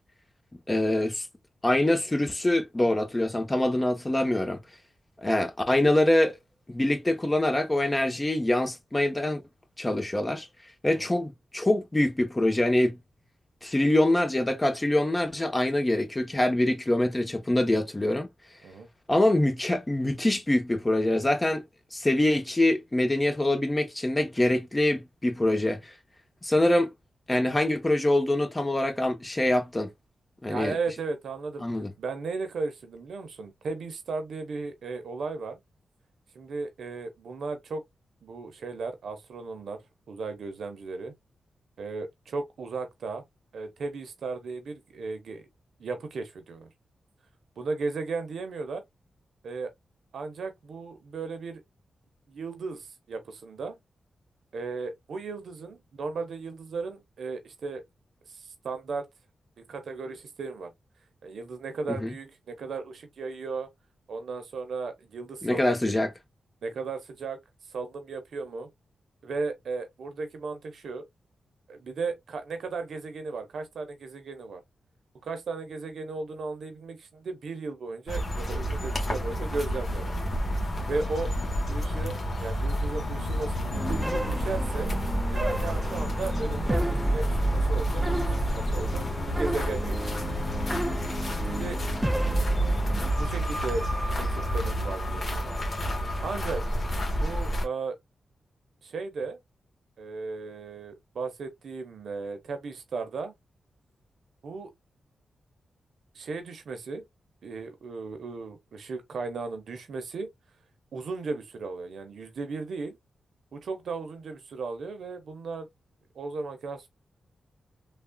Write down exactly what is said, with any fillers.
Ee, s- ayna sürüsü doğru hatırlıyorsam, tam adını hatırlamıyorum. Ee, aynaları birlikte kullanarak o enerjiyi yansıtmaya çalışıyorlar. Ve çok çok büyük bir proje. Hani trilyonlarca ya da katrilyonlarca ayna gerekiyor ki her biri kilometre çapında diye hatırlıyorum. Hı hı. Ama müke- müthiş büyük bir proje. Zaten seviye iki medeniyet olabilmek için de gerekli bir proje. Sanırım yani hangi proje olduğunu tam olarak an- şey yaptın. Ha, Hani evet ş- evet, anladım. anladım. Ben neyle karıştırdım biliyor musun? Tebby Star diye bir e, olay var. Şimdi e, bunlar çok, bu şeyler, astronomlar, uzay gözlemcileri e, çok uzakta e, Tebby Star diye bir e, ge- yapı keşfediyorlar. Buna gezegen diyemiyorlar. E, Ancak bu böyle bir yıldız yapısında. E, bu yıldızın, normalde yıldızların e, işte standart bir kategori sistemi var. Yani yıldız ne Hı kadar hı. büyük, ne kadar ışık yayıyor, ondan sonra yıldız Ne kadar salınım, sıcak. ne kadar sıcak, salınım yapıyor mu? Ve e, buradaki mantık şu, bir de ka- ne kadar gezegeni var, kaç tane gezegeni var. Bu kaç tane gezegeni olduğunu anlayabilmek için de bir yıl boyunca ya da uzun da bir süre boyunca gözlemliyorlar. Ve o ışığın, yani yıldızın ışığı nasıl düşerse yani şu anda önünden bir nasıl olacak, nasıl olacak, gezegen geçiyor. Şimdi bu şekilde keşiflerimiz var diyelim. Ancak bu e, şeyde e, bahsettiğim e, Tebby Star'da bu şey düşmesi, e, ı- ı- ışık kaynağının düşmesi uzunca bir süre alıyor. Yani yüzde bir değil. Bu çok daha uzunca bir süre alıyor ve bunlar o zamanki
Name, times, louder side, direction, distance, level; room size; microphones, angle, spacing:
voice 1, 0.7-1.3 1.6-4.6 5.2-6.4 6.7-9.4 9.8-10.5 10.8-13.0 13.6-18.3 19.1-21.6 21.9-25.9 26.4-26.9 27.3-29.9 30.4-30.7 31.6-31.9 61.9-62.1 65.4-66.1, left 1 dB, 25° left, 0.8 m, -24 dB
voice 2, 30.4-31.6 32.0-35.6 36.3-37.8 38.2-41.1 41.8-43.2 43.5-45.5 45.8-46.7 47.6-48.8 49.4-49.7 50.1-51.6 52.3-53.8 54.5-57.8 58.3-59.1 59.6-60.7 61.2-63.7 64.1-65.9 66.6-67.4 67.7-68.7 69.2-71.0 71.7-74.6 75.2-80.2 80.9-84.9 85.3-90.0 91.5-91.8 93.1-93.8 94.2-95.5 96.2-96.6 97.2-97.9 98.8-99.4 100.0-103.3 104.4-104.7 106.1-107.0 107.4-110.3 110.9-113.0 113.5-115.7 116.1-116.9, right 4 dB, 75° right, 0.8 m, -35 dB
sound 1, 78.1-97.6, equal, 45° left, 1.2 m, -30 dB
sound 2, 80.3-94.0, left 3 dB, 75° left, 0.9 m, -38 dB
sound 3, 83.7-93.1, right 1 dB, 10° right, 0.3 m, -31 dB
3.5 x 2.3 x 2.2 m
cardioid pair, 60°, 0 cm